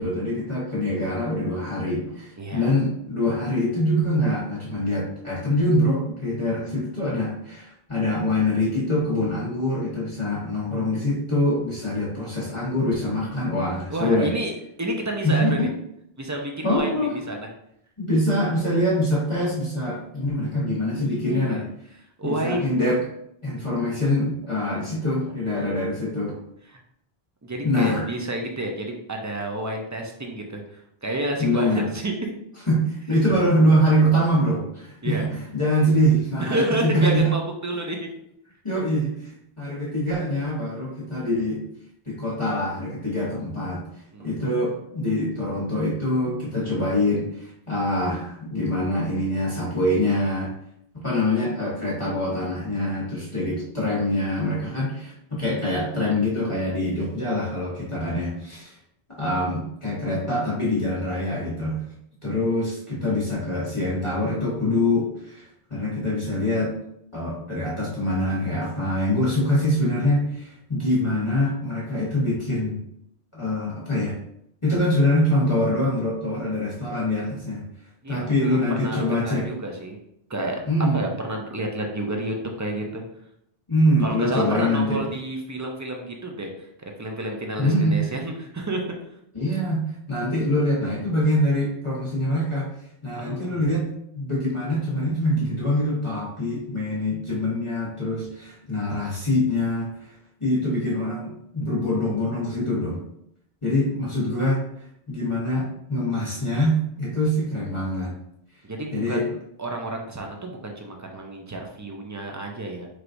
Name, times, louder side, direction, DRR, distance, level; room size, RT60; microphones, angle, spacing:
voice 1, 0.0-14.3 15.2-15.7 16.6-17.2 18.0-21.6 22.2-23.0 23.4-26.4 27.6-28.0 31.4-31.9 32.7-37.3 38.6-41.6 42.1-43.8 44.2-50.5 51.0-58.7 59.2-61.8 62.2-66.7 67.1-72.7 73.3-74.1 74.6-77.6 78.1-79.5 80.7-81.0 83.7-85.0 87.6-88.0 89.3-92.7 93.0-100.1 100.4-103.0 103.6-104.6 105.1-108.1 108.9-109.2, left 1 dB, 30° left, -6 dB, 1.0 m, -24 dB
voice 2, 13.9-14.5 14.8-15.7 16.2-17.5 20.9-21.7 22.2-22.6 25.6-25.7 26.7-26.8 27.4-32.3 35.0-35.2 36.4-38.1 44.1-44.3 55.5-55.6 78.0-80.0 80.3-80.6 80.9-83.0 84.0-88.8 93.2-93.7 108.6-112.9, right 1 dB, 30° right, 2 dB, 0.3 m, -30 dB
4.4 x 3.3 x 2.6 m, 0.75 s
omnidirectional pair, 1.1 m